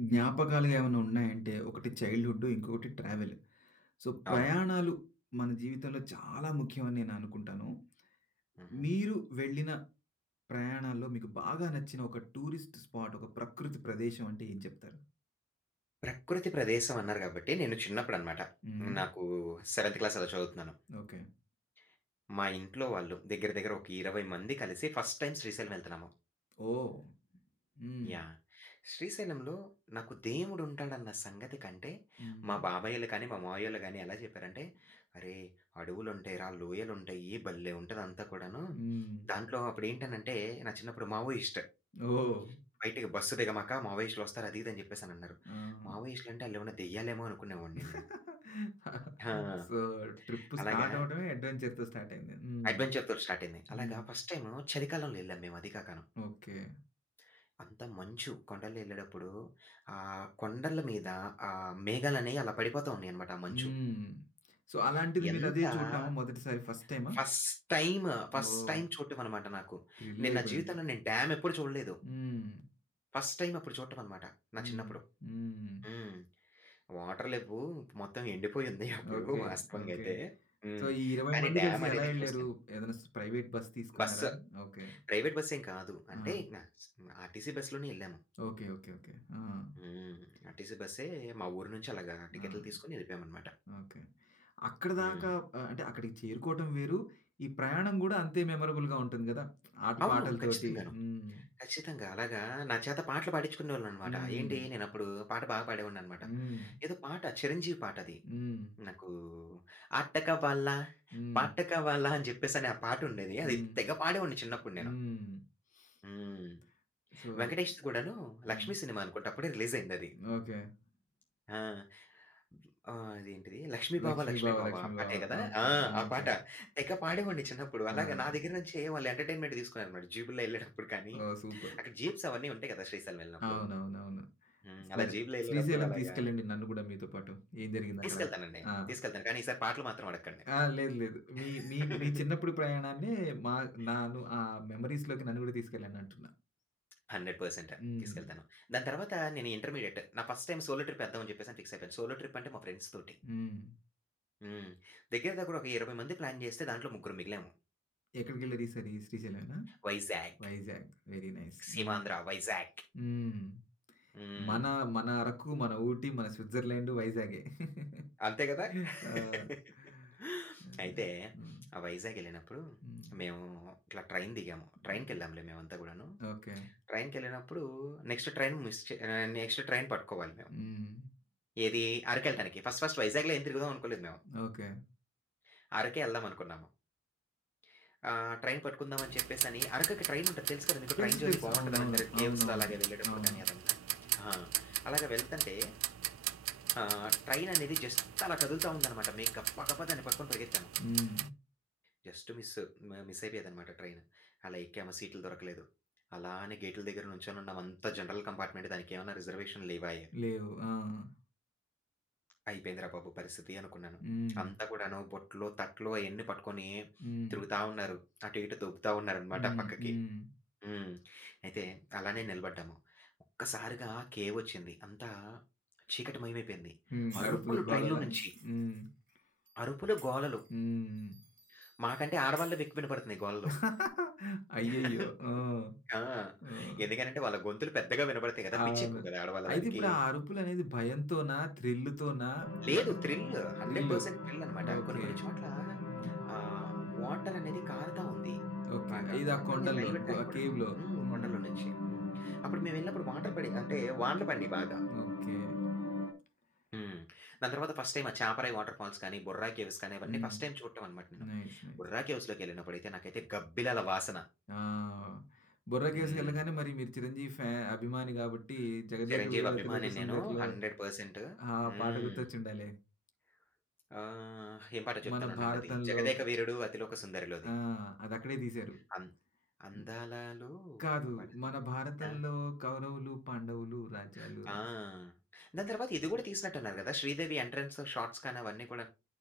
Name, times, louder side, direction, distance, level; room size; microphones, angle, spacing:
voice 1, 0.0-3.7 4.0-5.0 5.3-7.8 8.7-9.8 10.5-15.0 18.6-19.0 20.9-21.3 26.6-27.1 27.8-28.2 32.2-32.6 38.7-39.3 42.0-42.6 45.4-46.0 47.7-52.8 53.7-54.1 56.2-56.8 63.5-64.2 64.7-67.2 68.3-68.8 70.0-70.6 72.0-72.7 74.6-75.9 79.0-80.2 80.8-85.0 86.1-86.4 88.4-89.7 92.3-92.8 93.7-94.1 94.4-101.4 104.0-104.6 106.2-106.8 108.2-108.8 111.1-111.5 113.4-113.8 114.8-115.4 115.8-115.9 117.2-117.5 118.5-118.7 120.2-120.7 124.0-126.3 127.9-128.2 131.1-131.7 133.4-134.3 134.9-135.1 135.5-138.2 138.6-138.9 140.5-146.3 147.8-148.2 153.2-153.7 158.1-159.7 160.4-162.0 162.9-163.6 164.4-168.0 168.7-169.5 169.8-170.1 170.6-171.0 171.3-171.7 172.8-173.2 176.2-176.7 180.5-181.1 184.3-184.8 191.0-192.7 193.0-193.4 200.8-201.3 210.1-211.1 214.0-214.5 217.0-217.4 219.3-220.3 226.9-228.2 228.4-228.9 230.5-231.2 233.4-235.8 236.4-236.8 238.5-239.0 239.5-242.8 243.7-244.0 244.6-245.2 245.8-246.2 248.7-251.4 254.9-255.6 260.0-260.4 261.1-261.8 264.5-265.2 265.7-270.6 271.4-272.7 275.0-276.1 277.4-278.8 279.7-279.9 280.8-284.6, left 1 dB, 40° left, 1.1 m, -37 dB
voice 2, 16.0-18.5 18.8-20.7 21.8-21.9 22.3-26.1 28.0-35.5 35.8-41.7 42.8-48.0 49.2-49.7 50.3-51.0 52.6-56.0 57.2-63.7 65.2-66.1 67.1-72.0 73.1-75.0 75.8-76.2 76.5-80.3 80.6-82.3 83.9-84.4 84.8-88.2 89.8-93.4 95.0-95.3 100.0-100.3 100.6-100.9 101.3-108.2 108.8-114.9 116.0-116.6 117.1-120.1 121.5-122.4 122.8-131.2 131.5-133.6 134.6-136.2 138.0-140.4 141.4-142.1 147.1-153.1 154.4-157.5 159.7-160.3 161.6-162.7 164.1-164.6 168.2-169.6 170.1-172.8 173.1-176.2 176.6-180.5 181.6-184.2 185.5-186.7 187.7-195.7 196.7-200.7 202.0-205.6 206.1-210.1 212.5-214.0 214.4-219.9 220.6-223.1 223.4-225.4 225.9-228.3 229.6-230.4 231.5-233.5 234.6-235.1 235.9-240.0 242.6-245.8 246.0-248.4 248.8-249.2 249.5-250.5 250.8-254.8 256.7-264.2 265.9-266.4 269.0-272.3 273.9-277.5 278.9-279.1 279.6-280.8 282.0-282.2 284.1-288.9, left 1 dB, 10° left, 0.6 m, -39 dB
sound 1, 189.0-201.3, right 16 dB, 85° right, 0.4 m, -37 dB
sound 2, 227.1-227.6 228.1-229.1 229.5-230.7 231.0-233.3 233.7-233.9, right 6 dB, 45° right, 2.8 m, -54 dB
sound 3, 242.4-256.1, left 2 dB, 70° left, 1.2 m, -39 dB
10.5 x 4.4 x 2.8 m
head